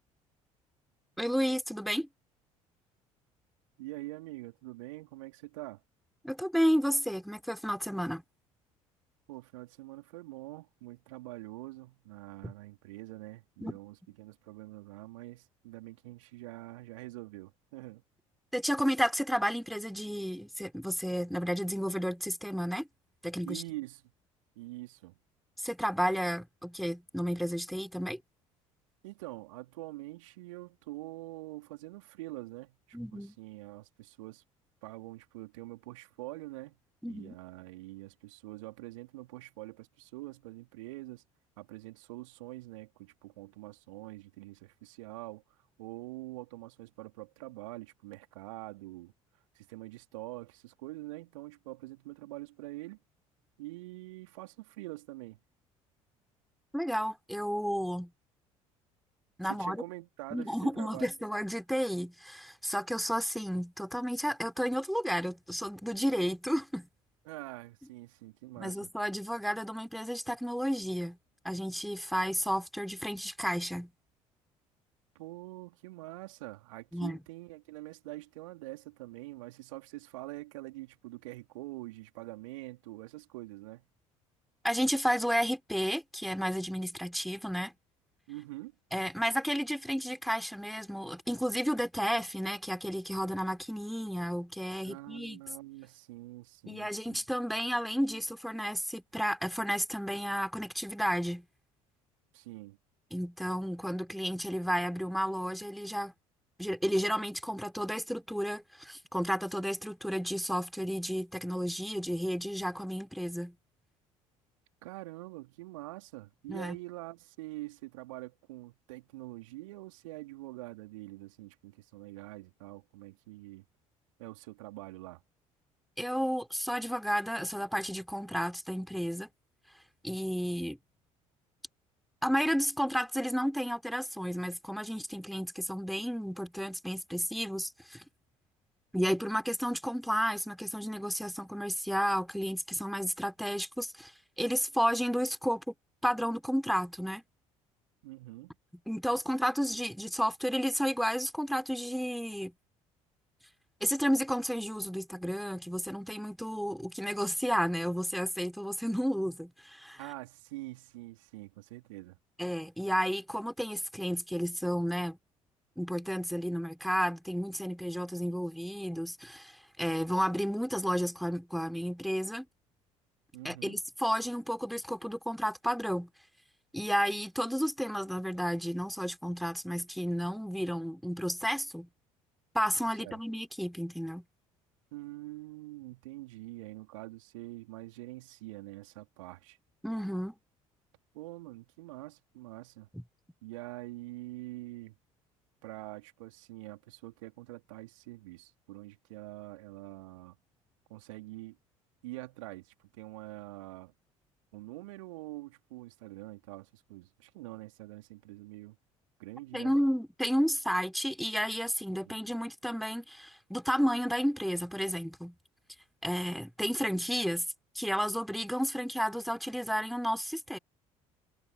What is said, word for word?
Oi, Luiz, tudo bem? E aí, amiga, tudo bem? Como é que você tá? Eu tô bem, e você? Como é que foi o final de semana? Pô, o final de semana foi bom, muito trabalhoso na, na empresa, né? Deu uns pequenos problemas lá, mas ainda bem que a gente já, já resolveu. Você tinha comentado que você trabalha em empresa de. Você, você, na verdade, é desenvolvedor de sistema, né? Técnico de. Isso, isso. Você trabalha o quê? Numa empresa de T I também? Então, atualmente eu tô fazendo freelas, né? Tipo Uhum, assim, as pessoas pagam, tipo, eu tenho meu portfólio, né? E uhum, aí as pessoas, eu apresento meu portfólio para as pessoas, para as empresas, apresento soluções, né? Com, tipo, com automações de inteligência artificial ou automações para o próprio trabalho, tipo mercado, sistema de estoque, essas coisas, né? Então, tipo, eu apresento meus trabalhos para ele e faço freelas também. Legal. Eu Você tinha namoro comentado que você uma trabalha. pessoa de T I. Só que eu sou assim, totalmente. a- Eu tô em outro lugar. Eu sou do direito, Ah, sim, sim, que mas eu massa. sou advogada de uma empresa de tecnologia. A gente faz software de frente de caixa. Pô, que massa. Aqui É. tem, aqui na minha cidade tem uma dessa também, mas esse software que vocês falam é aquela de tipo do Q R Code, de pagamento, essas coisas, né? A gente faz o E R P, que é mais administrativo, né? Uhum. É, mas aquele de frente de caixa mesmo, inclusive o D T F, né? Que é aquele que roda na maquininha, o Q R Pix. Ah, sim, E sim, a gente sim. também, além disso, fornece, pra, eh, fornece também a conectividade. Sim. Então, quando o cliente ele vai abrir uma loja, ele já ele geralmente compra toda a estrutura, contrata toda a estrutura de software e de tecnologia, de rede já com a minha empresa. Caramba, que massa. E É. aí lá você você trabalha com tecnologia ou você é advogada deles, assim, tipo, em questão legais e tal? Como é que é o seu trabalho lá? Eu sou advogada, eu sou da parte de contratos da empresa e a maioria dos contratos eles não têm alterações, mas como a gente tem clientes que são bem importantes, bem expressivos, e aí por uma questão de compliance, uma questão de negociação comercial, clientes que são mais estratégicos, eles fogem do escopo padrão do contrato, né? Uhum. Então os contratos de, de software eles são iguais aos contratos de esses termos e condições de uso do Instagram, que você não tem muito o que negociar, né? Ou você aceita ou você não usa. Ah, sim, sim, sim, com certeza. É, e aí, como tem esses clientes que eles são, né, importantes ali no mercado, tem muitos C N P Js envolvidos, é, vão abrir muitas lojas com a, com a minha empresa, é, Uhum. eles fogem um pouco do escopo do contrato padrão. E aí, todos os temas, na verdade, não só de contratos, mas que não viram um processo, passam ali pela minha equipe, entendeu? Hum, entendi. Aí no caso você mais gerencia, né, essa parte. Uhum. Pô, mano, que massa, que massa. E aí, pra, tipo assim, a pessoa quer contratar esse serviço, por onde que ela, ela consegue ir atrás? Tipo, tem uma, um número ou, tipo, Instagram e tal, essas coisas? Acho que não, né? Instagram é essa empresa meio grande, Tem né? um, tem um site, e aí, assim, depende muito também do tamanho da empresa, por exemplo. É, tem franquias que elas obrigam os franqueados a utilizarem o nosso sistema.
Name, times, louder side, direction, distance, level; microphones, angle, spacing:
voice 1, 1.2-2.1 6.2-8.2 13.6-13.7 18.5-22.9 23.2-23.6 25.6-28.2 32.9-33.4 37.0-37.3 56.7-58.1 59.4-59.8 60.3-66.9 68.6-71.2 71.4-73.9 76.9-77.2 84.6-87.7 88.9-95.4 96.7-101.5 103.1-106.1 106.6-113.6 116.5-116.8 126.0-129.3 130.0-130.8 132.2-138.0 138.9-144.1 144.4-145.7 146.0-147.2 148.9-152.5 153.8-160.0 162.4-165.2 165.8-172.5 173.4-176.1 176.7-181.9 182.5-184.2 189.8-190.4 192.9-193.0 209.5-215.3 216.0-217.5 217.8-220.6, equal, ahead, 3.6 m, -32 dB
voice 2, 3.8-5.8 9.3-18.0 23.4-24.0 24.6-25.2 29.0-34.4 34.8-36.8 37.0-41.2 41.6-49.1 49.5-53.0 53.6-55.4 59.4-61.1 67.2-68.9 75.2-83.9 88.3-88.7 94.8-97.2 102.3-102.8 114.8-123.6 124.2-125.2 148.0-148.6 160.0-162.2 173.3-173.8 183.0-183.2 184.9-189.6 191.1-192.9 193.4-194.9 195.6-200.4 200.9-201.6 202.0-203.9 204.5-208.8 209.2-209.8 212.0-212.1, right 20 dB, 70° right, 3.9 m, -45 dB
figure-of-eight pair, 60°, 17 cm